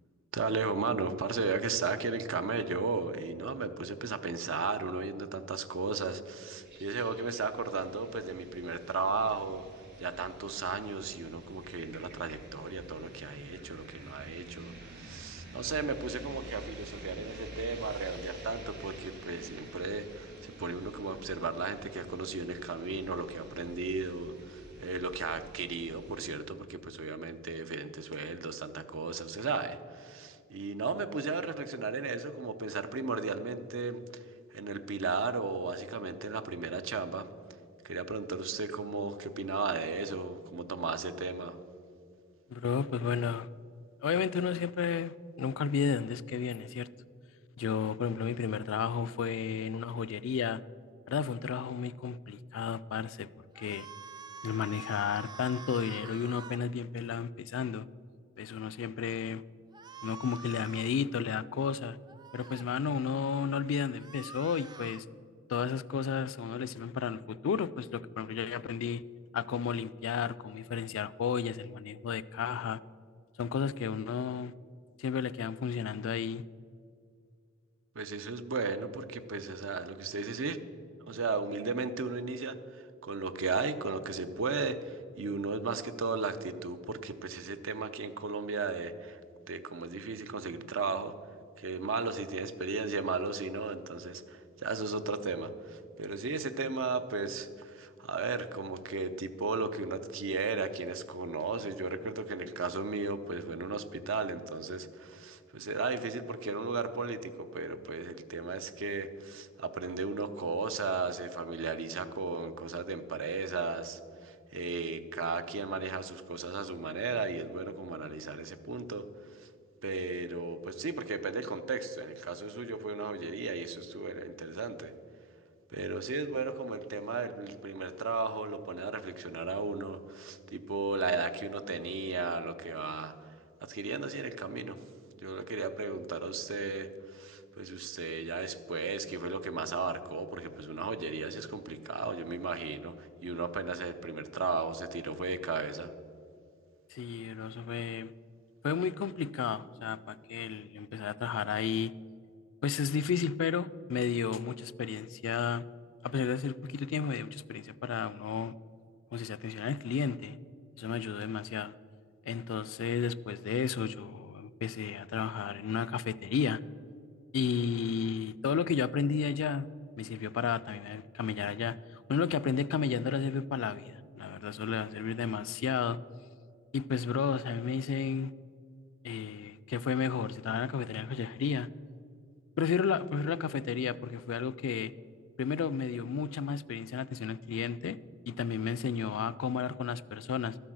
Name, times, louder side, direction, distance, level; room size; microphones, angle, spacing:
voice 1, 0.3-9.6 10.0-34.2 34.5-37.3 37.8-41.6 77.9-80.6 81.1-89.2 89.5-91.1 91.6-119.0 119.3-119.5 119.8-124.9 125.7-133.1 133.6-134.8 135.2-145.9, right 4 dB, 70° right, 0.6 m, -35 dB
sound 1, 6.7-26.3, right 1 dB, 55° right, 3.2 m, -49 dB
voice 2, 42.5-43.5 44.0-46.9 47.6-50.6 51.1-53.3 53.6-53.9 54.4-57.9 58.4-59.4 60.0-62.0 62.3-65.0 65.5-69.0 69.3-72.8 73.4-74.5 75.0-76.4 146.9-148.1 148.6-151.9 152.6-155.6 156.0-158.5 159.1-160.4 160.8-161.7 162.3-166.6 167.3-169.7 170.0-176.0 176.7-178.3 179.0-181.7 182.6-184.9 185.4-188.0 188.3-190.6, left 6 dB, 70° left, 0.3 m, -32 dB
sound 2, 53.5-56.6 59.7-60.9 62.1-62.7 63.8-65.0, right 4 dB, 20° right, 0.4 m, -47 dB
12.5 x 7.8 x 6.2 m
head